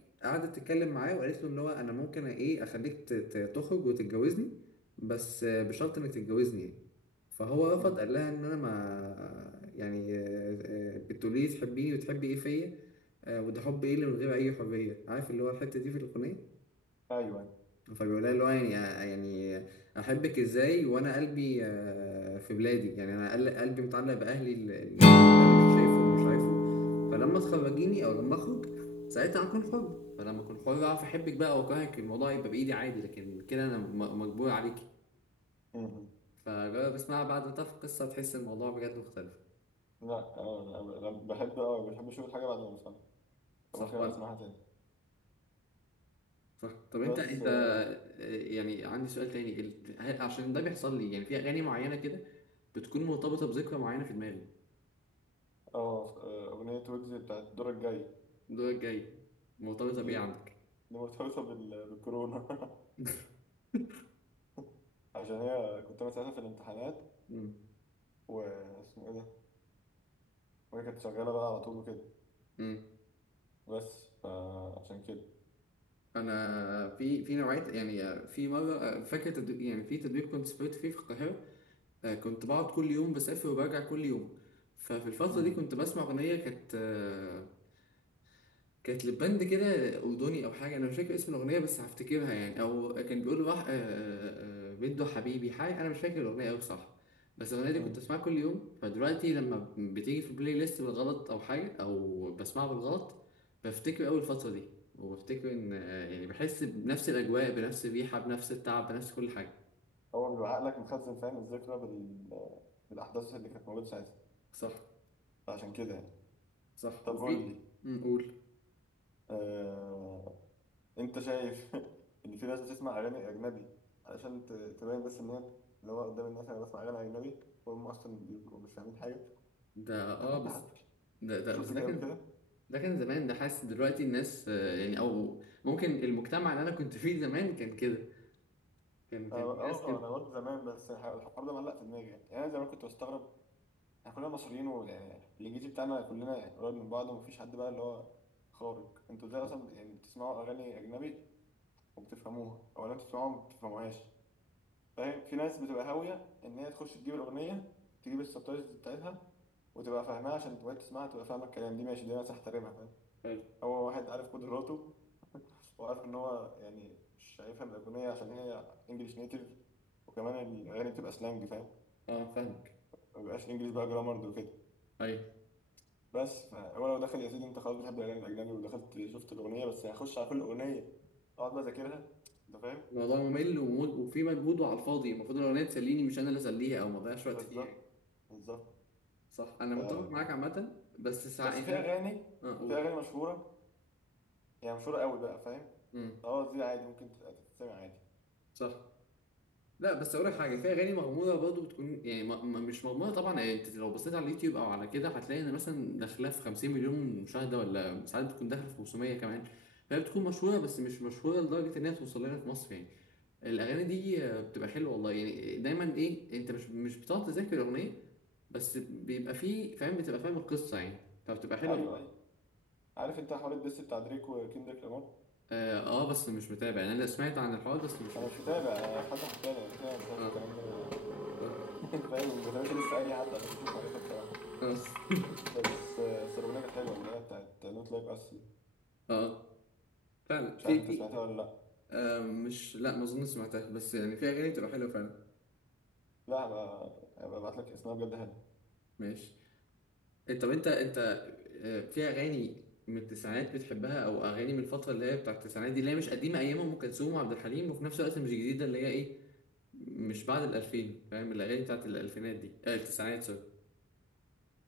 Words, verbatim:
قعدت تتكلم معاه وقالت له ان هو انا ممكن ايه اخليك ت- ت- تخرج وتتجوزني، بس آه، بشرط انك تتجوزني يعني. فهو رفض، قال لها ان انا ما يعني آه، آه، بتقولي لي تحبيني وتحبي ايه فيا، آه، وده حب ايه اللي من غير اي حريه، عارف اللي هو الحته دي في الاغنيه. ايوه. فبيقول لها اللي هو يعني يعني احبك ازاي وانا قلبي آه، في بلادي، يعني انا قل- قلبي متعلق باهلي اللي اللي انا مش شايفه ومش عارفه. فلما تخرجيني او لما اخرج ساعتها اكون حر، فلما اكون حر اعرف احبك بقى واكرهك، الموضوع يبقى بايدي عادي، لكن كده انا م- مجبور عليكي. مهم. فجرب اسمعها بعد ما تعرف القصه تحس الموضوع بجد مختلف. لا اه انا أنا بحب اه بحب اشوف الحاجه بعد ما بفهمها، صح فممكن ابقى ولا؟ اسمعها تاني. صح. طب انت بس انت آه، يعني عندي سؤال تاني، ال- هل- عشان ده بيحصل لي يعني في اغاني معينه كده بتكون مرتبطه بذكرى معينه في دماغي. اه آه، اغنيه ويجز بتاعت الدور الجاي الدور الجاي مرتبطه بايه دي عندك؟ دي مرتبطه بال- بالكورونا. عشان هي كنت انا ساعتها في الامتحانات، مم. واسمه ايه ده، وهي كانت شغاله بقى على طول وكده، مم. بس فعشان كده. انا في في نوعيه يعني في مره فاكر تدريب يعني في تدريب كنت سافرت فيه في القاهره، آه، كنت بقعد كل يوم بسافر وبرجع كل يوم. ففي الفتره دي مم. كنت بسمع اغنيه كانت آه، كانت لبند كده اردني او حاجه، انا مش فاكر اسم الاغنيه بس هفتكرها يعني، او كان بيقول راح آه، آه، آه، بده حبيبي حاجه، انا مش فاكر الاغنيه قوي صح. بس الاغنيه دي كنت مم. اسمعها كل يوم، فدلوقتي لما بتيجي في البلاي ليست بالغلط او حاجه او بسمعها بالغلط بفتكر اول الفتره دي، وبفتكر ان آه، يعني بحس بنفس الاجواء بنفس الريحه بنفس التعب بنفس كل حاجه. هو بيبقى عقلك مخزن فاهم الذكرى بال... بالاحداث اللي كانت موجوده ساعتها، صح. فعشان كده يعني. صح. طب قول وفي لي، نقول. آه... انت شايف ان في ناس بتسمع اغاني اجنبي علشان ت- تبين بس ان هي اللي هو قدام الناس انا بسمع اغاني اجنبي، وهم اصلا بيبقوا مش فاهمين حاجه؟ ده اه انت بس حتى ده ده بس شفت ده كده قبل كان كده؟ ده كان زمان، ده حاسس دلوقتي الناس آه، يعني او ممكن المجتمع اللي انا كنت فيه زمان كان كده، كان كان في اه ناس آه، كده. انا برضه زمان، بس الح- الحوار ده معلق في دماغي يعني، يعني انا زمان كنت بستغرب، احنا كلنا مصريين ويعني الانجليزي بتاعنا كلنا يعني قريب من بعض، ومفيش حد بقى اللي هو خارق، انتوا ازاي اصلا يعني بتسمعوا اغاني اجنبي وبتفهموها، ولا انتوا بتسمعوها وما بتفهموهاش؟ فاهم، في ناس بتبقى هاويه ان هي تخش تجيب الاغنيه، تجيب السبتايتلز بتاعتها وتبقى فاهمها عشان تبقى تسمعها تبقى فاهمه الكلام، دي ماشي، دي ناس احترمها فاهم. حلو. هو واحد عارف قدراته وعارف ان هو يعني مش هيفهم الاغنيه عشان هي انجلش نيتيف، وكمان الاغاني بتبقى سلانج فاهم، اه فاهمك. ما بيبقاش انجلش بقى جرامر وكده. ايوه. بس فهو لو دخل يا سيدي انت خلاص بتحب الاغاني الاجنبي ودخلت شفت الاغنيه، بس هخش على كل اغنيه اقعد بقى اذاكرها، انت فاهم. الموضوع ممل ومود وفي مجهود وعلى الفاضي، المفروض الاغنيه تسليني مش انا اللي اسليها او ما اضيعش وقت فيها يعني. بالظبط بالظبط. صح انا ف... متفق معاك عامه، بس ساعات بس يعني في انا اغاني اه في اقول. اغاني مشهوره، يعني مشهوره قوي بقى فاهم، امم. اه دي عادي ممكن تتسمع عادي. صح. لا بس اقول لك حاجه، بس في اغاني مغموره برضه بتكون يعني م- م- مش مغموره طبعا، يعني انت لو بصيت على اليوتيوب او على كده هتلاقي ان مثلا داخله في خمسين مليون مشاهده، ولا ساعات بتكون داخله في خمسمية كمان. فهي بتكون مشهوره بس مش مشهوره لدرجه ان هي توصل لنا في مصر يعني. الاغاني دي آه، بتبقى حلوه والله، يعني دايما ايه انت مش مش بتقعد تذاكر الاغنيه، بس بيبقى فيه فاهم بتبقى فاهم القصه يعني، فبتبقى حلوه ايوه والله. ايوه. عارف انت حوار الديس بتاع دريك وكندريك لامار؟ اه آه، بس مش متابع يعني، انا سمعت عن الحوار بس مش انا مش مش متابع، انا فاتح تاني انا كده مش عارف اه الكلام ده. اه فاهم، ما بتابعش لسه اي حد عشان اشوف معرفه بصراحه. اه بس بس الاغنيه كانت حلوه اللي هي بتاعت نوت لايك اس. آه. فعلا مش عارف في انت في سمعتها ولا لا. آه مش لا ما اظن سمعتها، بس يعني في اغاني بتبقى حلوه فعلا. لا هبقى هبقى ابعت لك اسمها بجد حلو. ماشي. انت طب انت انت آه، في اغاني من التسعينات بتحبها او اغاني من الفتره اللي هي بتاعت التسعينات دي اللي هي مش قديمه ايام ام كلثوم وعبد الحليم وفي نفس الوقت مش جديده اللي هي ايه مش بعد الألفين، فاهم الاغاني بتاعت الالفينات دي آه التسعينات سوري.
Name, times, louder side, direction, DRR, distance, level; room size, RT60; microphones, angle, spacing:
voice 1, 0.2-4.5 5.0-6.7 7.4-12.7 13.2-16.4 17.9-26.8 27.1-28.8 29.1-34.8 36.5-39.3 43.8-44.1 46.6-52.2 52.7-54.4 58.5-59.2 59.6-60.4 63.0-63.2 63.7-64.0 67.3-67.5 72.6-72.8 76.1-81.4 82.0-84.3 84.8-87.5 88.8-96.9 97.4-103.0 103.6-104.7 105.0-109.5 114.5-114.8 116.8-117.4 117.8-118.3 129.8-130.5 131.2-132.0 132.7-138.0 139.1-140.0 163.2-163.4 172.1-172.6 175.0-175.2 182.9-187.7 189.4-191.8 192.4-192.7 195.9-196.2 198.5-198.8 199.8-213.0 213.4-217.9 218.5-221.0 221.3-221.8 225.5-228.2 230.2-230.3 231.4-231.6 234.6-235.3 239.1-239.3 240.3-241.0 241.9-245.1 249.0-249.3 250.3-252.5 252.9-259.1 259.7-263.4, left 2 dB, 45° left, -1 dB, 1.4 m, -35 dB
voice 2, 17.1-17.5 35.7-36.1 40.0-43.0 43.7-44.5 47.0-47.9 55.7-58.1 59.9-60.2 60.9-62.7 64.6-64.7 65.1-67.0 68.3-69.3 70.7-72.0 73.7-75.3 85.3-85.6 97.7-98.0 110.1-112.6 112.9-114.1 115.5-116.1 117.0-117.6 119.3-120.4 121.0-121.9 122.2-123.7 124.0-125.5 125.8-127.4 127.7-129.2 130.4-130.6 131.5-132.2 139.3-143.3 144.0-148.1 148.5-151.2 152.0-154.0 155.0-157.7 158.0-159.2 159.7-162.9 163.6-164.9 165.5-169.5 170.2-171.7 173.1-174.5 176.1-180.9 181.4-182.1 182.5-182.9 187.3-187.7 188.3-188.7 189.8-190.1 191.4-192.2 192.7-193.4 194.6-195.7 196.2-198.0 200.3-200.4 221.6-222.1 223.0-225.1 228.1-230.9 231.8-234.3 235.5-238.4 240.6-241.6 246.3-248.3, left 1 dB, 10° left, 1 dB, 1.8 m, -41 dB
Acoustic guitar / Strum, 25.0-29.1, left 2 dB, 30° left, 0.8 m, -23 dB
sound 1, 227.8-237.2, right 1 dB, 5° right, 1.2 m, -44 dB
24.5 x 8.4 x 3.8 m, 0.73 s
head